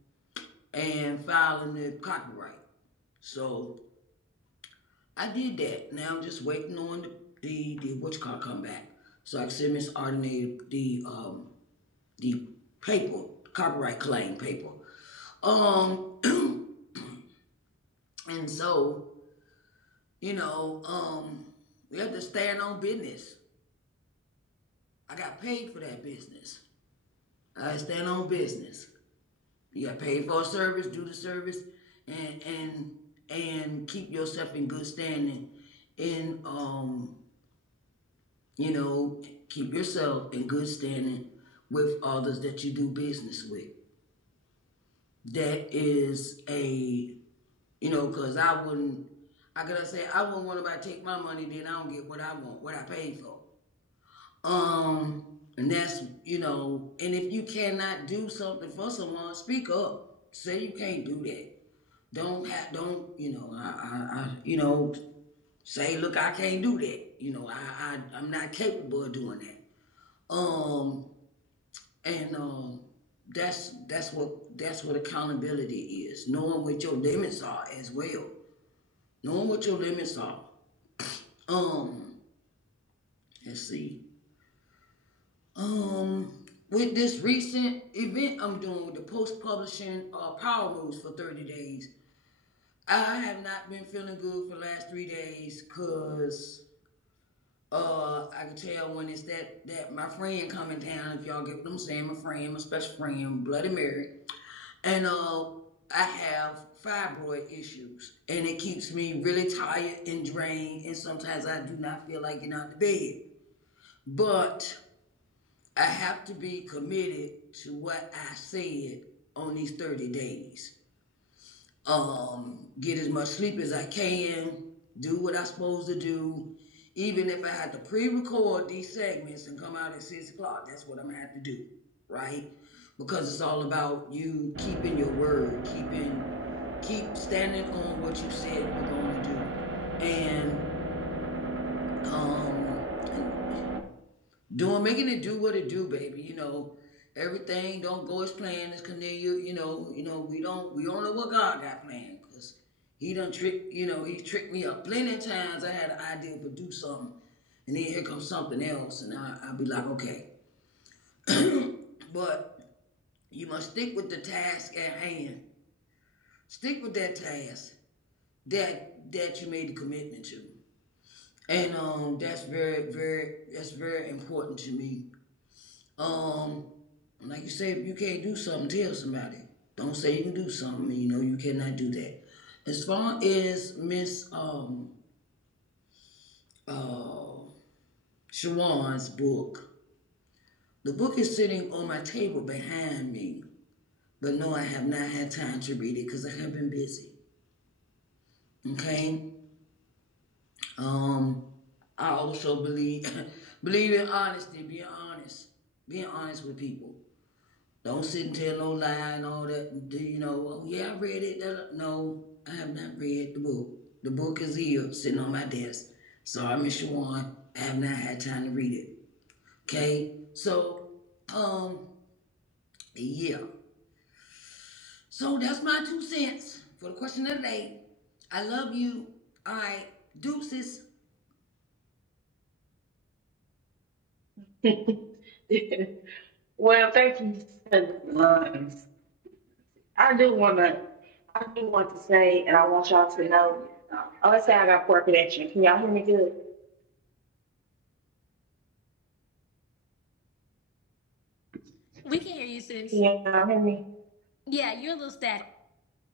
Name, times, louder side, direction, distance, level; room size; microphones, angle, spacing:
voice 1, 0.7-2.6 3.2-3.7 5.2-7.1 7.4-8.8 9.3-11.5 12.2-12.4 12.8-13.3 13.5-16.6 16.9-17.2 18.2-19.0 20.2-21.4 21.9-23.3 25.1-26.6 27.6-28.9 29.7-31.6 32.1-32.9 33.3-35.4 35.7-37.1 38.6-41.2 41.7-43.7 45.2-47.1 47.8-49.0 49.6-53.4 54.1-55.2 55.6-59.9 60.3-61.5 62.1-65.0 65.7-69.5 70.3-71.0 72.0-72.8 73.3-78.3 79.2-80.4 81.0-82.1 83.4-83.9 85.6-86.4 86.7-91.9 92.9-96.6 97.7-105.5 105.9-113.2 113.8-114.8 115.8-119.0 119.4-120.7 121.4-121.6 121.8-124.6 124.9-126.5 127.0-131.6 132.1-132.4 132.7-136.3 136.8-139.5 140.0-140.6 142.0-142.8 143.1-143.6 144.5-146.7 147.2-152.5 153.0-157.1 157.7-160.2 161.3-161.7 162.0-162.4 163.3-165.4 166.6-167.7 168.5-170.5 171.1-175.0 175.6-176.6 177.2-179.5 179.8-184.9 186.7-187.5 188.3-189.6 190.8-193.4 194.2-197.1 198.6-199.2 200.6-201.4 202.0-205.4 205.9-207.0 207.8-212.2 212.5-213.7 214.0-215.8 216.3-217.3 217.5-218.9 219.7-220.1 220.4-220.8 221.3-221.8 222.9-223.5 224.3-227.7 228.3-229.1 229.4-229.9 230.1-230.8, left 2 dB, 75° left, 0.8 m, -31 dB
sound 1, 134.5-143.8, right 1 dB, 65° right, 0.9 m, -34 dB
voice 2, 234.6-235.0 235.5-236.2 236.6-237.4 237.7-238.7 240.0-240.8 241.3-246.3 252.9-253.8, right 5 dB, 45° right, 0.5 m, -22 dB
voice 3, 252.0-253.0 254.5-255.4, left 6 dB, 55° left, 0.4 m, -32 dB
13.5 x 5.7 x 2.9 m
head